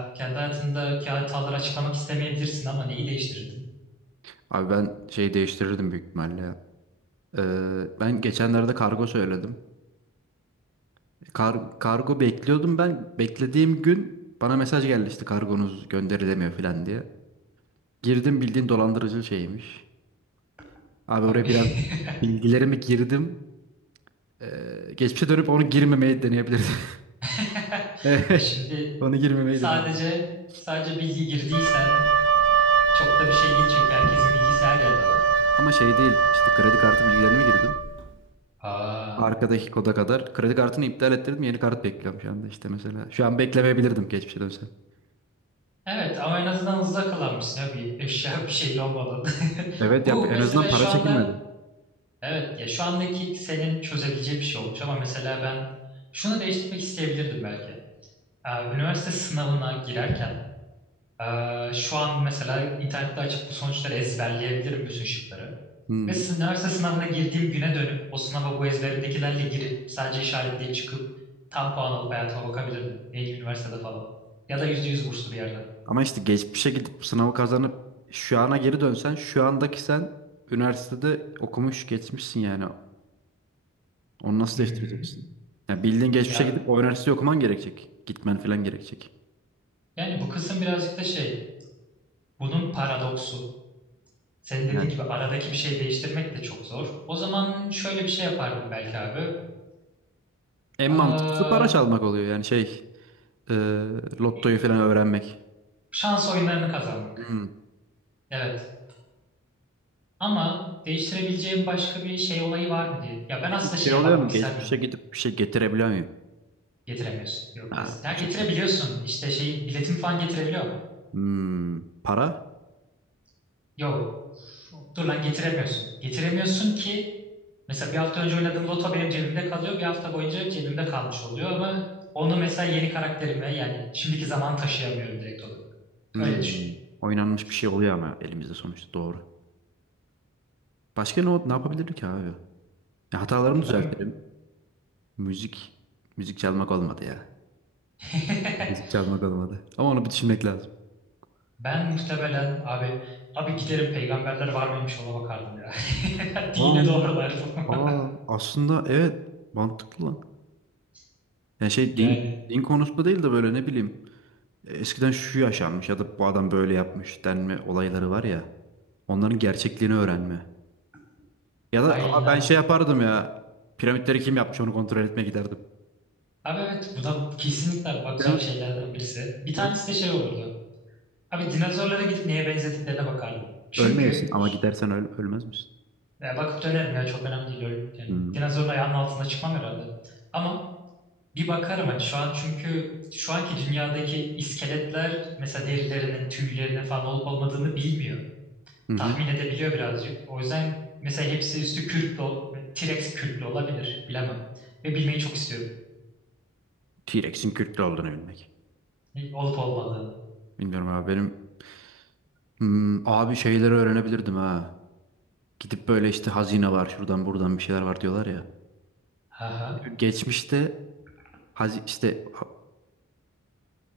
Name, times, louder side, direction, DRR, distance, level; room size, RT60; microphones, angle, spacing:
voice 1, 0.0-3.6 21.4-22.1 27.2-28.9 29.6-30.3 30.6-32.1 32.9-35.2 38.6-39.2 45.9-51.2 52.2-55.6 56.1-57.8 58.4-60.4 61.2-65.5 66.1-71.0 71.5-74.0 74.5-75.6 84.5-85.1 86.3-86.4 90.0-91.3 92.4-93.4 94.4-99.3 100.9-101.8 104.4-104.5 105.9-107.3 108.3-108.5 110.2-110.6 110.8-114.7 116.9-120.7 123.8-124.0 124.3-127.0 127.7-131.8 132.1-135.6 136.1-136.5 137.5-137.6 143.7-143.9 148.0-149.1 151.6-157.5 162.0-162.3 171.9-172.4 176.4-180.5 181.3-184.5 186.2-189.9 190.3-190.6 191.3-192.9 193.1-198.2 199.0-200.7 201.0-205.6 209.1-210.1 219.3-219.8, equal, 5° right, -2 dB, 5.7 m, -28 dB
voice 2, 4.2-6.5 7.3-9.6 11.3-14.1 14.4-17.0 18.0-19.8 21.1-21.7 22.2-23.3 24.4-27.0 28.0-28.4 29.0-29.8 35.6-37.7 39.2-44.6 49.8-51.3 65.9-66.2 75.9-77.7 78.1-80.1 80.5-82.7 84.2-85.1 85.7-87.8 88.2-88.9 94.7-94.9 100.8-101.1 101.5-102.8 103.5-105.4 107.3-107.5 113.9-116.0 117.7-117.9 121.1-122.4 136.1-136.7 137.0-139.2 141.0-142.4 143.1-144.1 145.2-145.7 146.2-147.2 148.7-150.7 156.6-157.1 157.7-159.1 159.5-159.7 160.0-160.2 161.6-162.2 162.5-163.9 164.7-168.5 169.1-170.4 171.7-173.3 173.8-175.5 178.2-178.4 179.6-179.7 183.8-185.6 188.1-188.4 198.9-199.2 207.1-208.3 210.6-211.3 211.6-211.9 212.6-214.7 215.6-218.4 219.8-220.7 221.6-222.5, right 4 dB, 75° right, 14 dB, 0.6 m, -24 dB
Wind instrument woodwind instrument, 31.5-38.1, right 6 dB, 60° right, 1.1 m, -20 dB
15.5 x 12.0 x 7.4 m, 1.0 s
head